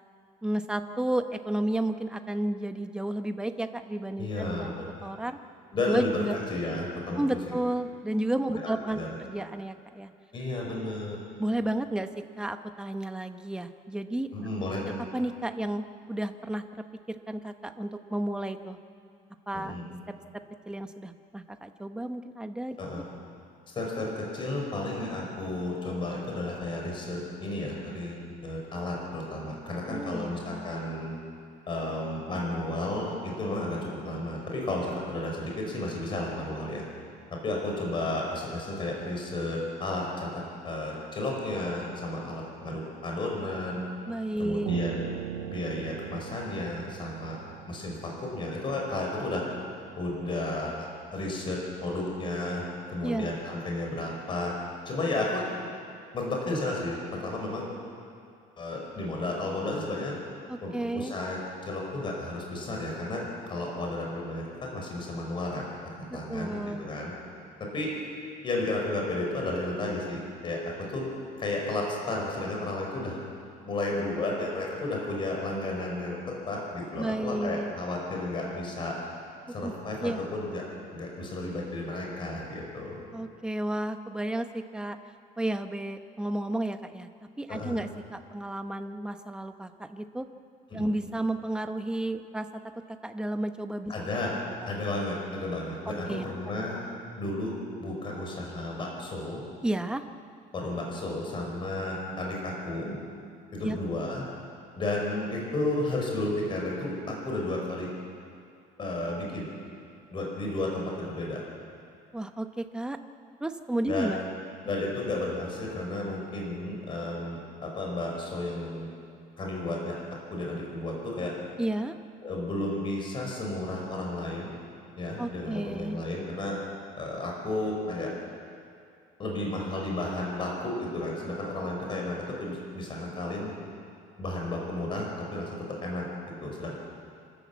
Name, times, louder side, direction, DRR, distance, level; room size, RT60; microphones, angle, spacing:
voice 1, 0.4-4.7 5.0-5.4 5.9-6.4 7.2-10.1 11.4-12.1 12.4-14.3 15.1-16.6 17.1-18.8 19.5-19.7 20.7-22.8 29.9-30.7 44.1-44.8 53.0-53.3 60.5-61.2 66.3-66.9 77.0-77.7 79.6-79.7 80.0-80.2 83.1-85.0 85.4-87.1 87.4-90.2 90.7-92.5 93.0-93.9 94.3-94.4 95.9-96.2 99.6-100.0 103.6-103.8 112.1-113.0 113.4-114.2 121.6-121.9 125.2-126.0, right 1 dB, 5° right, 7 dB, 0.9 m, -32 dB
voice 2, 4.2-5.2 5.7-7.5 8.5-9.2 10.3-11.2 14.3-14.8 19.5-19.8 22.8-23.0 23.7-31.1 31.7-36.8 37.3-43.9 44.4-47.4 47.7-49.4 49.9-52.6 52.9-54.5 54.8-55.4 56.1-57.7 58.6-60.1 60.6-65.7 66.1-67.1 67.6-71.1 71.4-73.2 73.6-76.2 76.5-79.0 79.5-83.0 87.5-87.8 90.7-90.9 93.9-94.3 94.7-99.4 100.5-103.0 103.5-104.2 104.7-107.9 108.8-109.5 110.1-111.4 113.9-114.1 114.6-118.9 119.4-121.3 122.2-124.5 124.9-126.6 127.0-128.1 129.2-133.5 134.2-136.7, left 2 dB, 30° left, -1 dB, 5.2 m, -33 dB
Piano, 44.7-49.9, right 10 dB, 90° right, 1.2 m, -39 dB
26.0 x 13.0 x 8.5 m, 2.3 s
cardioid pair, 145°, 16 cm